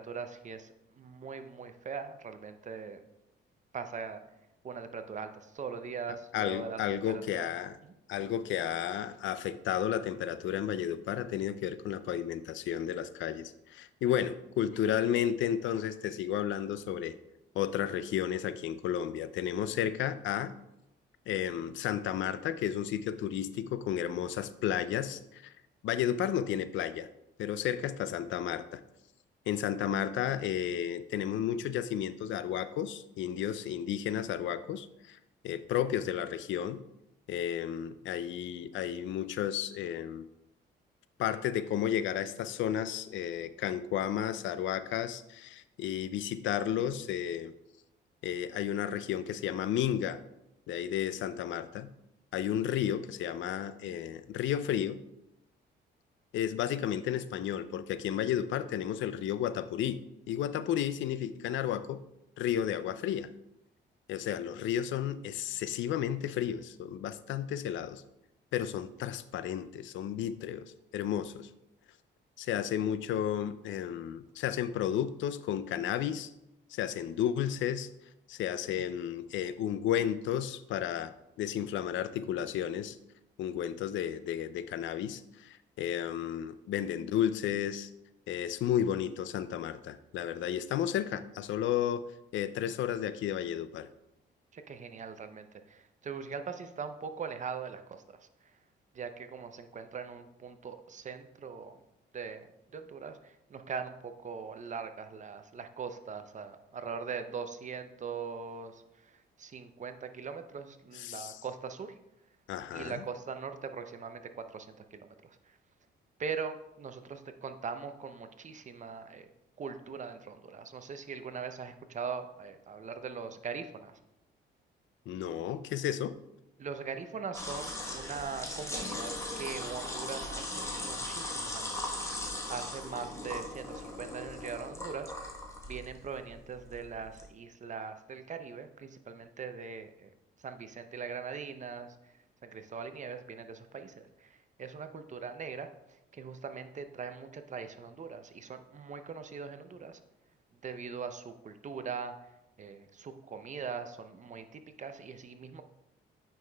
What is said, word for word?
temperatura sí es muy, muy fea. Realmente pasa una temperatura alta todos los días. Todas Al- las algo que temperaturas. ha, algo que ha afectado la temperatura en Valledupar ha tenido que ver con la pavimentación de las calles. Y bueno, culturalmente entonces te sigo hablando sobre otras regiones aquí en Colombia. Tenemos cerca a em, Santa Marta, que es un sitio turístico con hermosas playas. Valledupar no tiene playa, pero cerca está Santa Marta. En Santa Marta eh, tenemos muchos yacimientos de arhuacos, indios indígenas arhuacos, eh, propios de la región. Eh, hay, hay muchos em, partes de cómo llegar a estas zonas eh, cancuamas, arhuacas y visitarlos. Eh, eh, hay una región que se llama Minga, de ahí de Santa Marta. Hay un río que se llama eh, Río Frío. Es básicamente en español, porque aquí en Valledupar tenemos el río Guatapurí, y Guatapurí significa en arhuaco río de agua fría. O sea, los ríos son excesivamente fríos, son bastante helados, pero son transparentes, son vítreos, hermosos. Se hace mucho, em, se hacen productos con cannabis, se hacen dulces, se hacen eh, ungüentos para desinflamar articulaciones, ungüentos de, de- de cannabis. Em, venden dulces, es muy bonito Santa Marta, la verdad. Y estamos cerca, a solo eh, tres horas de aquí de Valledupar. Che, qué genial realmente. Tegucigalpa sí está un poco alejado de las costas, ya que como se encuentra en un punto centro de, de Honduras, nos quedan un poco largas las, las costas, a- alrededor de doscientos cincuenta kilómetros la costa sur y la Ajá. costa norte aproximadamente cuatrocientos kilómetros. Pero nosotros te- contamos con muchísima eh, cultura dentro de Honduras. No sé si alguna vez has escuchado eh, hablar de los garífonas. No, ¿qué es eso? Los garífonas son una comunidad que llegó a Honduras hace muchísimos años. Hace más de ciento cincuenta años llegaron a Honduras. Vienen provenientes de las islas del Caribe, principalmente de eh, San Vicente y las Granadinas, San Cristóbal y Nieves, vienen de esos países. Es una cultura negra que justamente trae mucha tradición a Honduras y son muy conocidos en Honduras debido a su cultura, eh, sus comidas son muy típicas y así mismo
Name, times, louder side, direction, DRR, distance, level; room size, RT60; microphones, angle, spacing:
voice 1, 0.0-3.0 3.7-4.2 4.6-6.8 7.1-7.5 7.8-7.9 94.5-98.3 98.9-101.8 102.1-112.0 112.7-115.6 116.2-119.3 119.6-124.0 126.6-135.1 135.7-140.1 140.4-142.0 142.4-150.0 150.6-152.1 152.6-155.6, right 6 dB, 40° right, 9 dB, 0.6 m, -41 dB
voice 2, 6.3-7.8 8.1-17.2 17.5-20.5 21.3-25.5 25.8-27.1 27.4-28.8 29.5-35.2 35.4-36.8 37.3-40.3 41.2-47.5 48.2-50.2 50.7-51.9 52.3-55.0 56.3-62.0 62.4-63.3 64.1-68.0 68.5-71.5 72.4-76.3 76.7-77.9 78.3-83.0 83.4-87.9 88.3-92.1 92.3-93.9 110.9-111.4 112.5-113.0 125.1-126.2, left 10 dB, 75° left, 14 dB, 0.4 m, -32 dB
sound 1, 127.3-137.3, left 1 dB, 15° left, 1.1 m, -39 dB
9.1 x 5.6 x 2.3 m, 0.87 s
cardioid pair, 90°, 20 cm